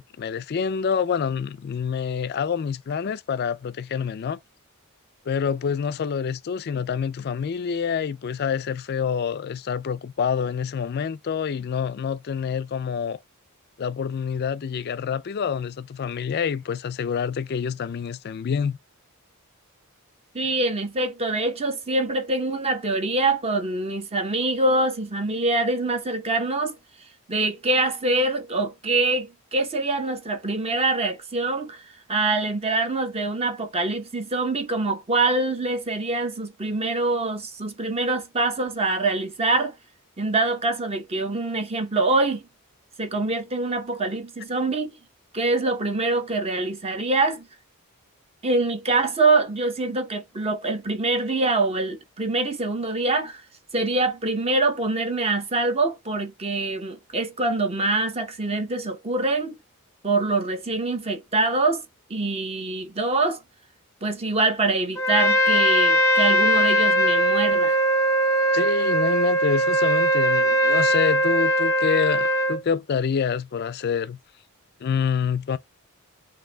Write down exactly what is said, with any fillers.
me defiendo, bueno, me hago mis planes para protegerme, ¿no? Pero pues no solo eres tú, sino también tu familia y pues ha de ser feo estar preocupado en ese momento y no, no tener como la oportunidad de llegar rápido a donde está tu familia y pues asegurarte que ellos también estén bien. Sí, en efecto, de hecho siempre tengo una teoría con mis amigos y familiares más cercanos de qué hacer o qué, qué sería nuestra primera reacción al enterarnos de un apocalipsis zombie, como cuáles serían sus primeros, sus primeros pasos a realizar en dado caso de que un ejemplo hoy se convierte en un apocalipsis zombie, ¿qué es lo primero que realizarías? En mi caso, yo siento que lo- el primer día o el primer y segundo día sería primero ponerme a salvo porque mm, es cuando más accidentes ocurren por los recién infectados y dos, pues igual para evitar que, que alguno de ellos me muerda. Sí, no inventes, justamente, no sé, tú, tú qué, tú qué optarías por hacer. Mm,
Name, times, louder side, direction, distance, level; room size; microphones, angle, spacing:
voice 1, 0.0-4.4 5.3-13.2 13.8-18.8 68.5-74.2 74.8-75.6, left 6 dB, 45° left, 0.3 m, -27 dB
voice 2, 20.3-26.7 27.3-39.7 40.2-42.4 43.0-45.0 45.3-47.5 48.4-53.4 53.7-59.6 60.0-61.8 62.1-63.4 64.0-67.8, right 2 dB, 25° right, 0.8 m, -24 dB
Trumpet, 65.0-72.6, equal, 15° left, 0.7 m, -20 dB
7.9 x 2.6 x 2.2 m
head